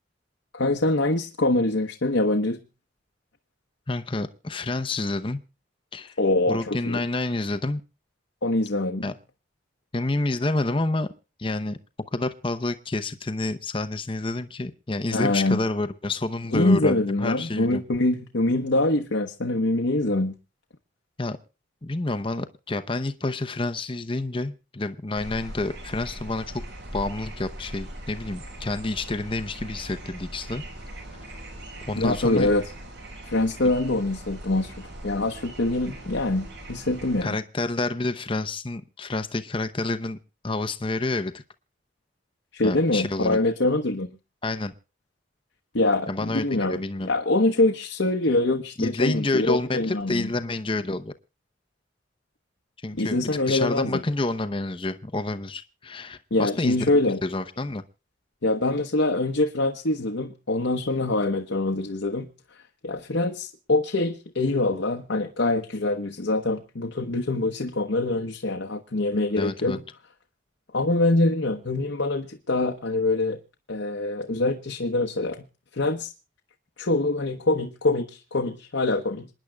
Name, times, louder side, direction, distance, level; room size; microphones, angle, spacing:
voice 1, 0.5-2.6 6.2-7.0 8.4-9.1 15.1-15.6 16.5-20.4 32.0-32.6 33.3-37.4 42.5-44.1 45.7-46.8 47.1-50.3 52.9-54.0 56.3-57.2 58.4-62.3 62.8-69.8 70.7-73.4 73.7-75.5 75.7-76.1 76.8-79.3, left 2 dB, 75° left, 1.1 m, -24 dB
voice 2, 3.9-5.4 5.9-6.2 6.5-7.8 9.0-9.1 9.9-11.1 11.4-11.8 12.1-17.8 21.2-21.4 21.8-26.6 26.9-30.6 31.9-32.5 35.9-36.0 37.2-40.2 40.4-41.3 42.6-43.4 44.4-44.7 46.1-47.1 48.8-51.1 52.8-56.9 57.2-57.8 69.4-69.8, left 2 dB, 25° left, 0.8 m, -28 dB
sound 1, 25.1-37.3, right 1 dB, 65° right, 6.4 m, -40 dB
27.5 x 10.0 x 2.3 m
head